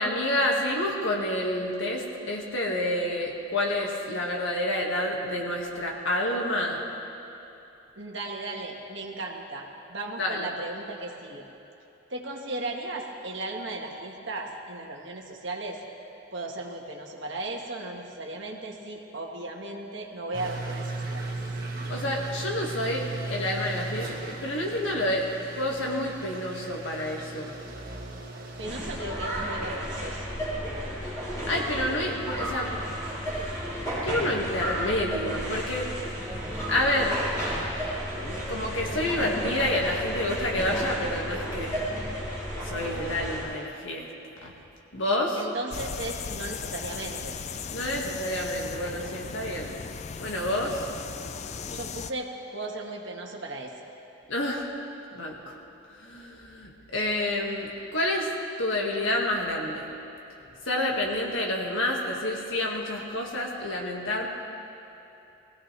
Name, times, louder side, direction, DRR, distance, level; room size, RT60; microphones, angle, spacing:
voice 1, 0.0-6.9 10.2-10.5 21.9-25.3 25.6-27.5 31.5-33.0 33.3-33.5 34.0-35.9 36.7-37.4 38.1-41.8 42.6-44.1 44.4-44.5 44.9-45.4 47.7-49.8 50.2-50.9 54.3-54.7 55.1-55.6 55.9-58.3 58.6-59.9 60.6-64.3, left 1 dB, 70° left, -1 dB, 2.0 m, -29 dB
voice 2, 8.0-11.4 12.1-15.8 16.3-21.7 28.6-30.3 45.3-47.4 51.7-53.7, right 2 dB, 60° right, 0 dB, 1.6 m, -36 dB
sound 1, 20.3-28.7, right 2 dB, 45° right, 1.7 m, -36 dB
Shopping -- At The Check out --, 28.6-43.4, equal, 15° left, 4.2 m, -33 dB
sound 2, 45.7-52.1, left 6 dB, 35° left, 0.3 m, -37 dB
20.5 x 16.0 x 3.4 m, 2.9 s
head